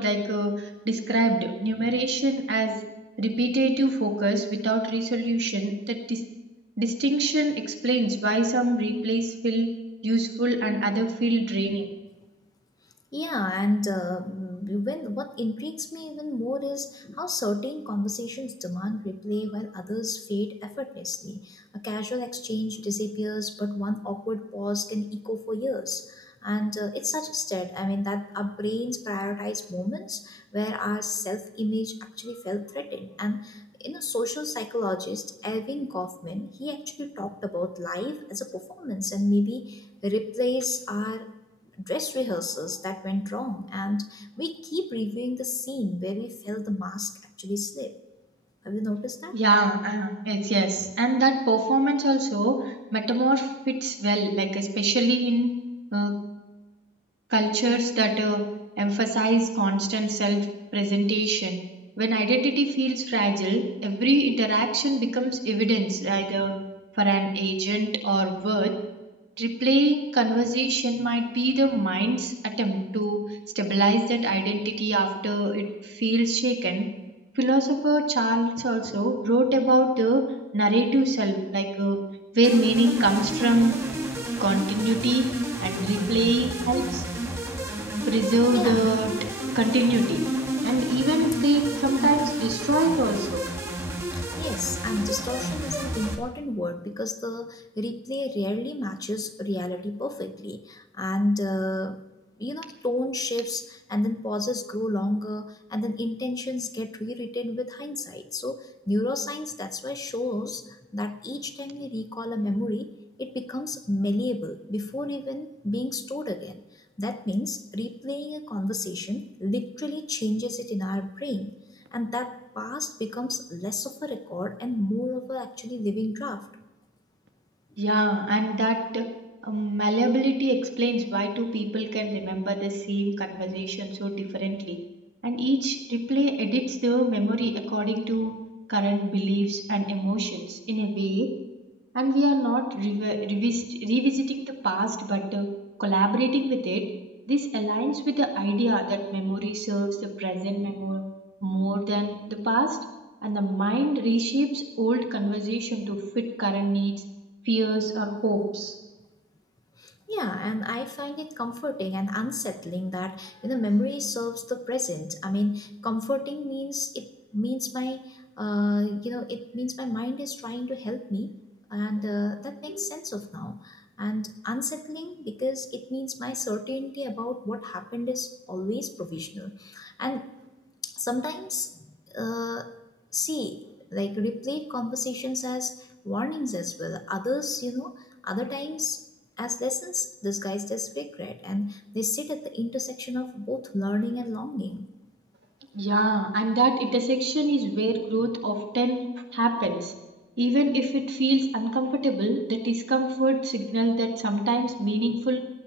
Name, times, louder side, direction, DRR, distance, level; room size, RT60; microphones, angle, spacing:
voice 1, 0.0-2.8 3.2-6.2 6.8-9.7 10.0-11.9 49.3-55.5 55.9-56.2 57.3-58.4 58.8-60.5 60.7-61.6 62.0-66.5 67.0-68.7 69.4-76.9 77.4-80.3 80.5-82.0 82.3-83.8 84.4-85.3 85.6-87.0 88.1-89.3 89.5-90.2 90.6-93.4 127.8-129.1 129.4-134.8 135.2-138.3 138.7-141.3 141.9-145.5 145.8-146.9 147.3-151.1 151.4-152.8 153.2-157.0 157.5-158.7 172.7-172.8 195.7-199.0 199.3-199.9 200.4-205.4, right 1 dB, 60° right, 4 dB, 1.8 m, -24 dB
voice 2, 13.1-41.3 41.8-47.9 48.6-49.4 88.5-88.9 94.1-102.0 102.4-112.9 113.2-126.5 159.8-171.3 171.7-180.3 180.8-181.7 182.1-182.7 183.1-189.0 189.4-194.9, left 1 dB, 20° left, 9 dB, 0.7 m, -30 dB
sound 1, 82.4-96.1, right 1 dB, 15° right, 1.7 m, -31 dB
18.5 x 9.1 x 5.8 m, 1.1 s
head